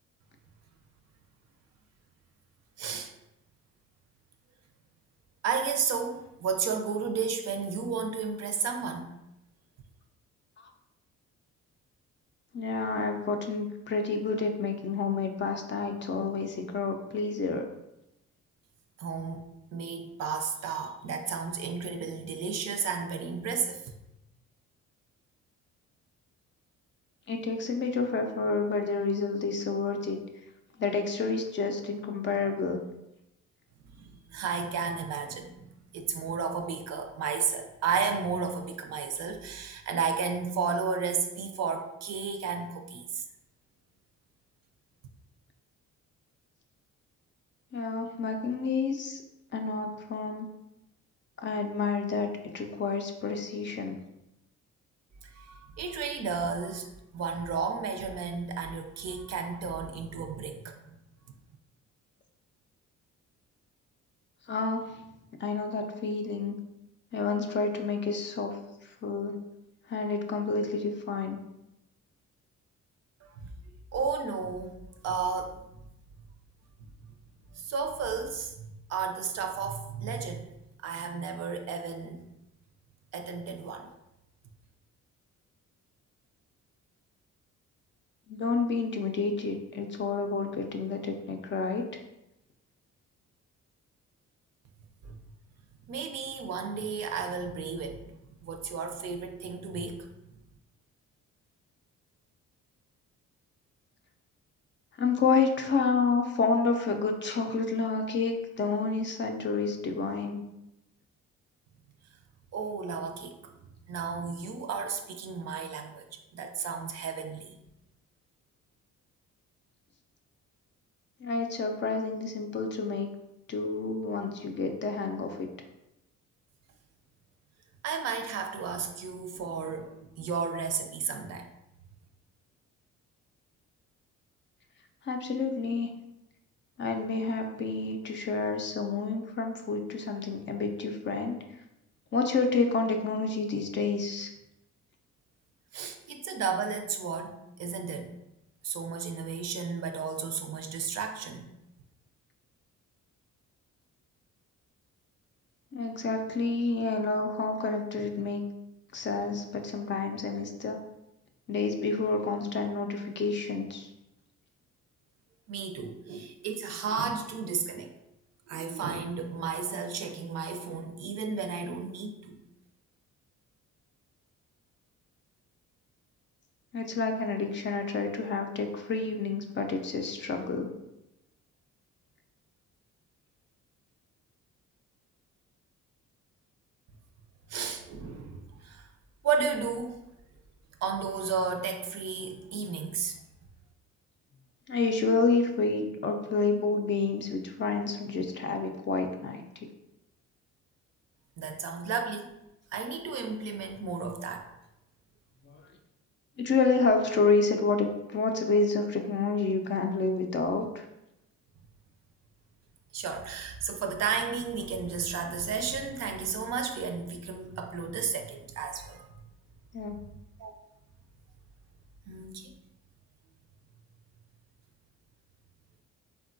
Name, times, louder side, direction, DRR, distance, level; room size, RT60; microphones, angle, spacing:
voice 1, 2.8-3.1 5.4-9.1 19.0-23.9 34.0-35.7 35.9-43.2 55.2-61.0 73.2-73.5 73.9-74.8 75.0-75.6 77.5-80.5 80.8-82.2 83.1-83.9 95.0-95.2 95.9-98.1 98.4-100.1 112.5-113.5 113.9-117.6 127.8-131.5 145.7-148.2 148.6-151.5 165.5-167.9 168.5-172.4 187.5-188.9 189.2-190.0 190.8-193.2 201.4-202.3 202.7-204.5 212.9-219.1 220.4-220.5 222.1-222.5, right 5 dB, 60° right, 6 dB, 0.5 m, -33 dB
voice 2, 12.5-17.6 27.3-30.2 30.8-32.8 47.7-49.2 49.5-50.5 51.4-52.3 52.5-54.0 64.5-64.8 65.4-66.6 67.1-68.6 68.9-69.4 69.9-71.4 88.3-91.8 105.0-110.4 121.2-123.1 123.5-125.5 135.0-135.9 136.8-141.4 142.1-144.3 155.7-158.4 158.9-160.8 161.5-163.9 176.7-180.7 194.7-199.4 205.5-205.6 206.4-210.9 219.7-220.0, left 4 dB, 40° left, 5 dB, 0.4 m, -29 dB
3.5 x 2.2 x 2.5 m, 0.88 s
cardioid pair, 90°, 30 cm